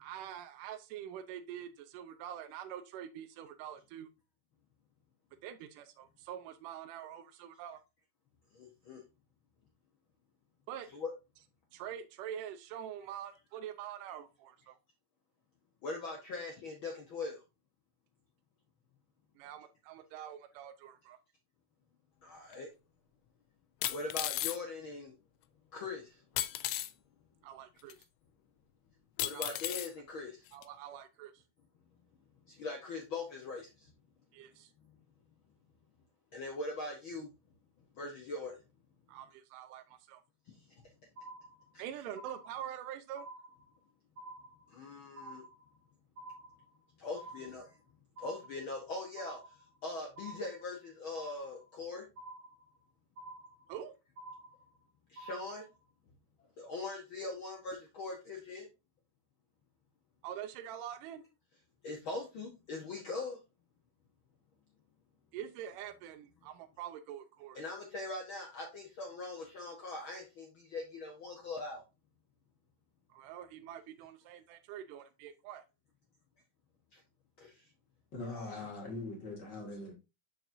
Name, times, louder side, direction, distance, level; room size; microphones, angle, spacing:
voice 1, 0.0-4.1 5.4-7.8 10.7-10.9 11.7-14.8 19.4-21.2 27.4-28.0 29.3-29.6 30.5-31.3 34.3-34.7 39.1-40.2 41.8-43.3 53.7-53.9 60.2-61.2 65.3-67.6 73.1-75.6, right 10 dB, 80° right, 2.2 m, -45 dB
voice 2, 8.5-9.0 10.9-11.1 15.8-17.4 22.2-22.7 23.9-25.1 25.7-26.2 29.2-30.5 32.5-33.9 36.3-37.3 38.0-38.6 40.5-40.6 41.7-41.8 44.7-45.4 47.0-47.6 48.2-49.4 49.8-52.0 55.1-55.6 56.6-58.7 61.8-63.4 67.5-71.8 76.9-77.0 77.4-77.6 78.3-78.5, left 3 dB, 65° left, 1.2 m, -41 dB
sound 1, 22.5-22.6 23.8-24.6 26.4-26.9 27.9-28.0 29.2-29.9 30.6-30.7, left 14 dB, 80° left, 1.7 m, -35 dB
sound 2, 41.2-41.8 42.2-42.8 43.2-43.8 44.2-44.8 45.2-45.8 46.2-46.8 47.2-47.8 48.2-48.8 49.2-49.8 50.2-50.8 51.2-51.8 52.2-52.8 53.2-53.8 54.2-54.8 55.2-55.8, right 2 dB, 50° right, 1.1 m, -50 dB
voice 3, 78.1-79.9, left 2 dB, 35° left, 2.2 m, -42 dB
6.8 x 6.0 x 2.6 m
omnidirectional pair, 3.7 m